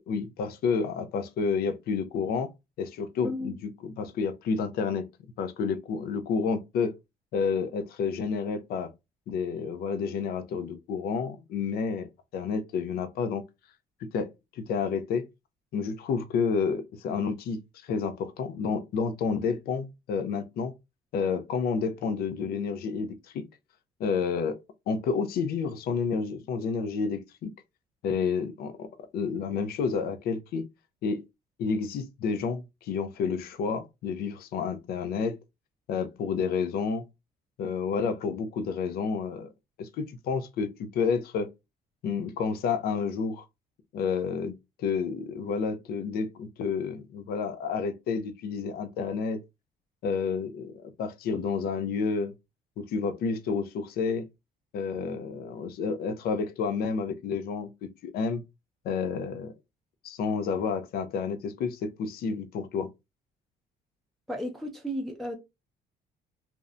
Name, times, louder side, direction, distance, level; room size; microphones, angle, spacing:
voice 1, 0.1-2.5 2.8-5.1 5.4-6.9 7.3-8.9 9.3-12.1 12.3-13.4 14.1-15.3 15.7-20.7 21.1-23.5 24.0-24.6 24.9-27.5 28.0-30.6 31.0-31.2 31.6-35.4 35.9-37.1 37.6-39.5 39.8-41.5 42.0-43.5 43.9-44.5 44.8-49.4 50.0-52.3 52.8-54.3 54.7-58.4 58.8-59.5 60.0-62.9, left 5 dB, 65° left, 0.5 m, -30 dB
voice 2, 3.2-3.5 64.3-65.4, equal, ahead, 0.4 m, -33 dB
2.6 x 2.1 x 2.4 m
cardioid pair, 110°, 17 cm